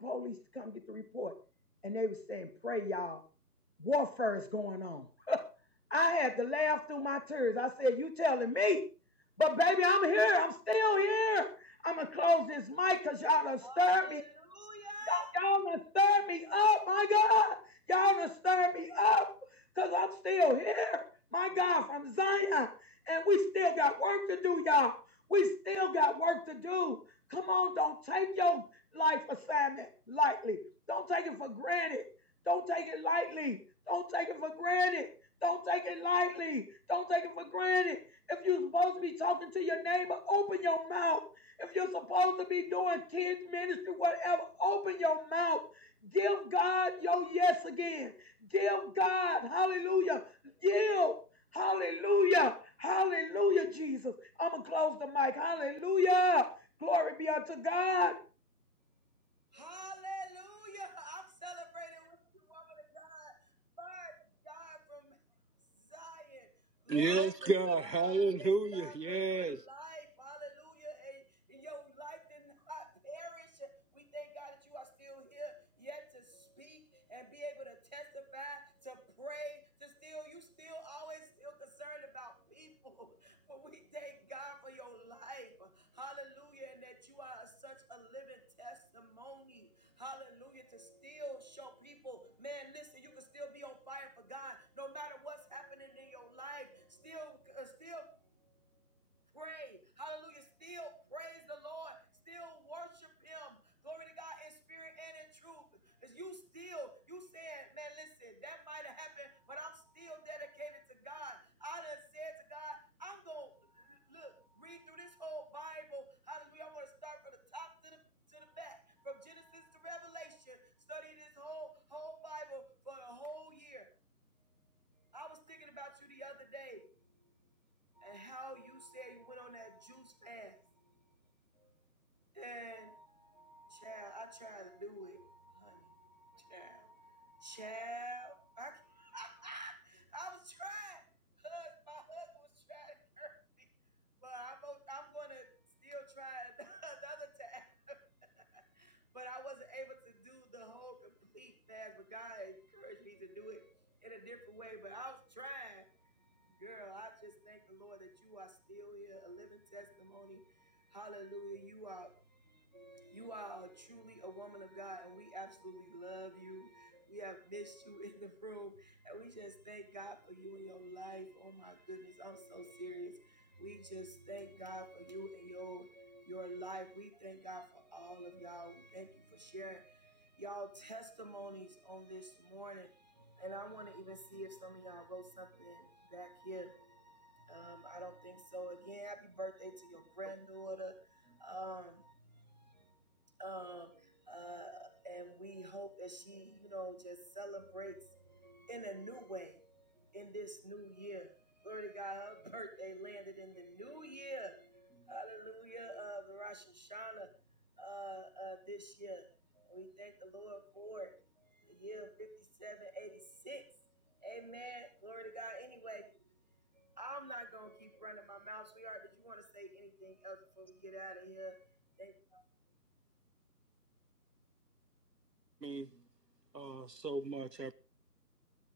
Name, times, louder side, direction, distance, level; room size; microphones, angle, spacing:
voice 1, 0.0-1.3 1.8-3.2 3.8-5.5 5.9-8.8 9.4-14.2 15.1-17.6 17.9-19.3 19.8-25.0 25.3-27.0 27.3-28.7 28.9-30.6 30.9-32.1 32.5-33.6 33.9-35.1 35.4-38.0 38.3-41.2 41.6-50.2 50.6-51.2 51.5-56.5 56.8-58.2, left 2 dB, 40° left, 2.3 m, -31 dB
voice 2, 13.6-15.3 59.5-62.2 62.5-63.4 63.8-64.2 64.4-65.2 65.8-66.5 66.8-67.2 67.4-67.5 67.8-98.2 99.3-118.0 118.3-123.9 125.1-126.9 128.0-130.9 131.6-131.7 132.3-141.1 141.4-143.7 144.2-145.5 145.8-148.0 148.4-155.9 156.2-193.0 193.4-207.3 207.8-209.3 209.5-213.6 214.2-216.1 216.7-221.7 222.0-222.4 227.7-227.8, right 1 dB, 25° right, 1.9 m, -48 dB
voice 3, 66.9-69.6 225.6-225.9 226.5-227.7, right 3 dB, 85° right, 1.3 m, -32 dB
21.5 x 10.5 x 3.7 m
figure-of-eight pair, 165°, 47 cm